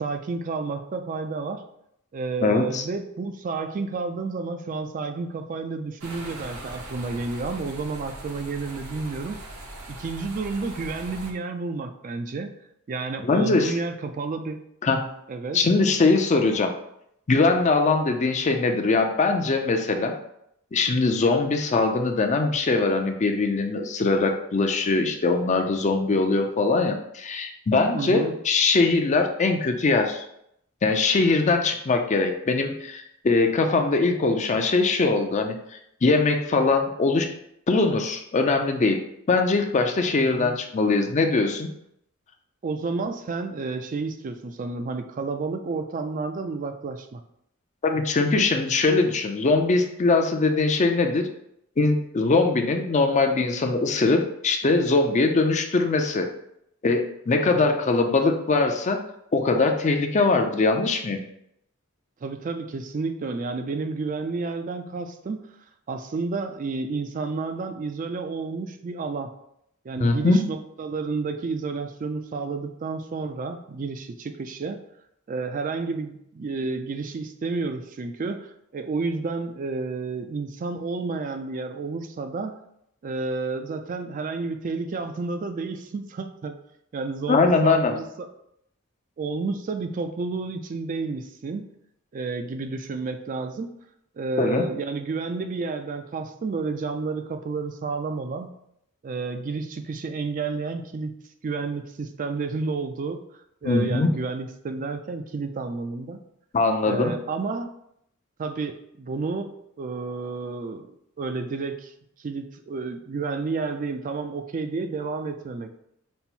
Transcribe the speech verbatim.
sakin kalmakta fayda var. Ee, Evet. ve bu sakin kaldığım zaman şu an sakin kafayla düşününce belki aklıma geliyor ama o zaman aklıma gelir mi bilmiyorum. İkinci durumda güvenli bir yer bulmak bence. Yani Bence olduğun ş- yer kapalı bir... ha, Evet. şimdi şeyi soracağım. Güvenli alan dediğin şey nedir? Ya bence mesela şimdi zombi salgını denen bir şey var. Hani birbirlerini ısırarak bulaşıyor, işte onlar da zombi oluyor falan ya. Hı hı. Bence şehirler en kötü yer. Yani şehirden çıkmak gerek. Benim e, kafamda ilk oluşan şey şu oldu. Hani yemek falan oluş bulunur. Önemli değil. Bence ilk başta şehirden çıkmalıyız. Ne diyorsun? O zaman sen e, şey istiyorsun sanırım. Hani kalabalık ortamlardan uzaklaşmak. Tabii, çünkü şimdi şöyle düşün. Zombi istilası dediğin şey nedir? İn- zombinin normal bir insanı ısırıp işte zombiye dönüştürmesi. E, ne kadar kalabalık varsa o kadar tehlike vardır. Yanlış mıyım? Tabii tabii kesinlikle öyle. Yani benim güvenli yerden kastım aslında e, insanlardan izole olmuş bir alan. Hı Yani hı. giriş noktalarındaki izolasyonu sağladıktan sonra girişi çıkışı e, herhangi bir e, girişi istemiyoruz çünkü. E, o yüzden e, insan olmayan bir yer olursa da e, zaten herhangi bir tehlike altında da değilsin zaten. Yani zombi Aynen, aynen. saldırısı olmuşsa bir topluluğun içindeymişsin e, gibi düşünmek lazım. E, Tabii. Yani güvenli bir yerden kastım böyle camları kapıları sağlam olan e, giriş çıkışı engelleyen kilit güvenlik sistemlerinin olduğu e, Hı yani hı. güvenlik sistemi derken kilit anlamında. E, Anladım. Ama tabii bunu e, öyle direkt kilit e, güvenli yerdeyim tamam okey diye devam etmemek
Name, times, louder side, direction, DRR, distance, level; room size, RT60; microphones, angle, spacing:
voice 1, 0.0-1.6 2.1-9.4 9.9-12.5 12.9-14.6 15.3-15.6 27.9-28.4 40.2-40.6 42.6-47.2 57.5-57.8 62.2-65.5 65.9-69.3 69.8-74.8 75.3-82.6 83.0-86.6 86.9-88.3 89.2-91.7 92.1-93.7 94.2-98.5 99.0-101.2 101.4-103.2 103.6-106.2 106.8-107.7 108.4-111.9 112.2-115.8, right 4 dB, 40° right, 7 dB, 0.3 m, -31 dB
voice 2, 2.4-2.8 13.2-13.7 14.8-15.1 15.5-16.7 17.3-20.1 20.7-30.3 30.8-35.6 36.0-37.3 37.7-39.0 39.3-41.7 47.8-51.3 51.8-56.3 56.8-59.0 59.3-61.2 70.0-70.4 87.3-87.9 94.4-94.6 103.6-104.1 106.5-107.1, left 3 dB, 35° left, 5 dB, 0.5 m, -22 dB
sound 1, 6.0-11.3, right 1 dB, 85° right, 0.9 m, -40 dB
5.3 x 2.0 x 4.4 m, 0.75 s
head